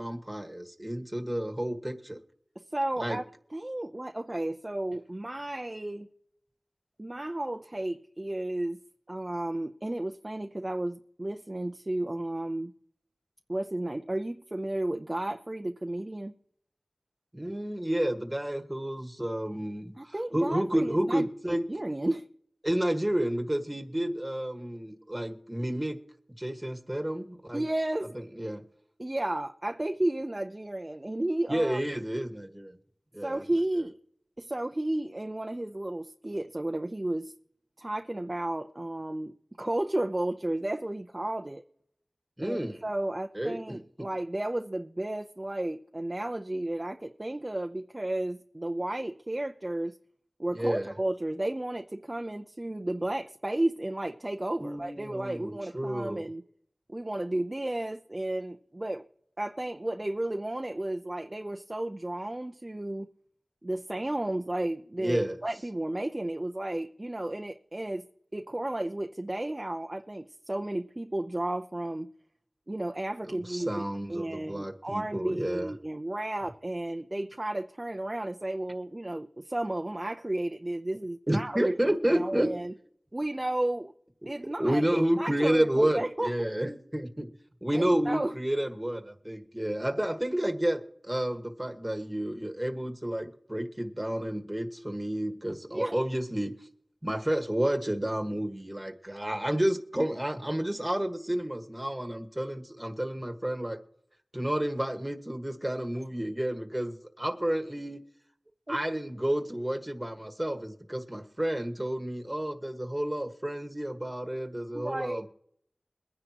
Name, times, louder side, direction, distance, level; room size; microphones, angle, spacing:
voice 1, 0.0-2.2 3.0-3.2 17.3-21.6 22.6-26.0 26.4-27.6 28.1-28.6 31.5-32.8 33.1-33.4 42.4-42.8 43.3-43.8 50.5-50.9 54.6-56.2 65.0-65.4 73.3-75.7 81.3-82.5 84.6-87.3 87.6-96.6 97.0-103.8 104.3-108.0 108.7-115.3, right 1 dB, 15° right, 1.6 m, -30 dB
voice 2, 2.6-3.2 3.5-6.1 7.0-8.8 9.1-12.7 13.5-16.3 20.0-21.3 21.7-22.3 27.5-28.2 29.0-31.8 33.2-34.0 34.4-37.3 37.8-41.6 42.4-50.0 50.4-56.4 56.9-59.1 59.4-63.1 63.6-68.1 68.3-72.1 72.7-73.8 74.1-82.7 83.1-83.9 84.2-86.5 87.7-88.3 95.7-96.0 108.7-108.8 114.7-115.2, right 1 dB, 30° right, 0.7 m, -33 dB
22.5 x 9.9 x 3.0 m
wide cardioid pair, 45°, 0 cm